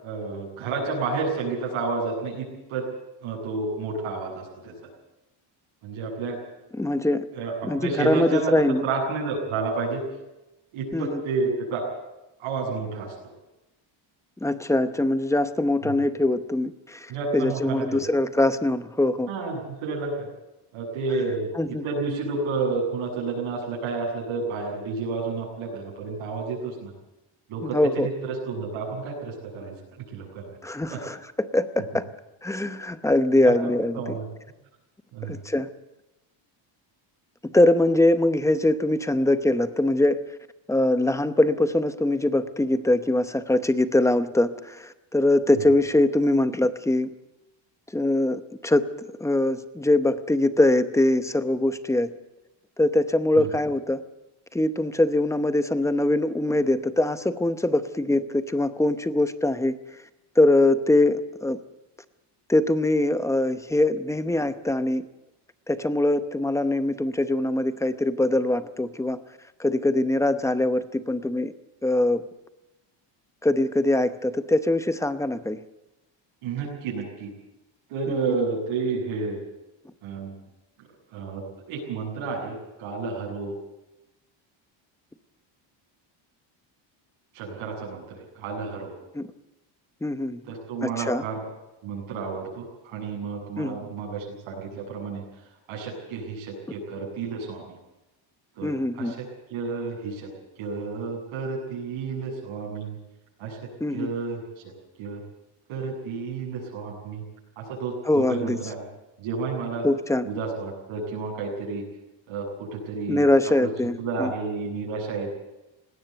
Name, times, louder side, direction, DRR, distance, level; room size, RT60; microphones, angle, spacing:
voice 1, 0.0-2.8 3.2-4.7 5.8-6.4 7.3-10.0 10.7-11.9 12.4-13.3 15.8-15.9 17.1-18.0 19.3-20.3 20.7-21.5 21.8-26.9 27.5-29.7 30.1-31.0 33.5-34.2 35.1-35.4 45.5-45.6 53.4-53.5 76.4-77.3 77.9-79.4 80.0-80.4 81.1-83.5 87.3-89.0 90.5-91.4 91.8-95.2 95.7-97.8 98.6-100.3 100.6-103.0 103.4-103.6 103.9-104.7 105.0-105.2 105.7-107.2 107.6-108.8 109.2-109.9 110.2-111.8 112.3-113.3 113.6-113.7 114.0-115.3, right 4 dB, 80° right, -3 dB, 7.6 m, -31 dB
voice 2, 6.7-7.3 7.7-8.9 10.9-11.2 14.4-19.3 21.6-21.8 27.7-28.1 30.6-32.1 32.4-34.0 35.3-35.7 37.5-40.2 40.7-47.1 47.9-48.9 49.2-52.1 52.8-54.0 54.5-59.8 60.4-61.6 62.5-65.1 65.7-69.2 69.6-71.5 71.8-72.2 73.4-75.6 78.1-78.2 89.1-89.3 90.0-90.4 90.8-91.2 93.6-93.8 98.6-99.1 103.8-104.1 108.0-108.6 109.8-110.3 113.1-114.3, left 1 dB, 5° left, 11 dB, 0.8 m, -22 dB
20.0 x 16.5 x 8.0 m, 1.0 s
cardioid pair, 140°, 49 cm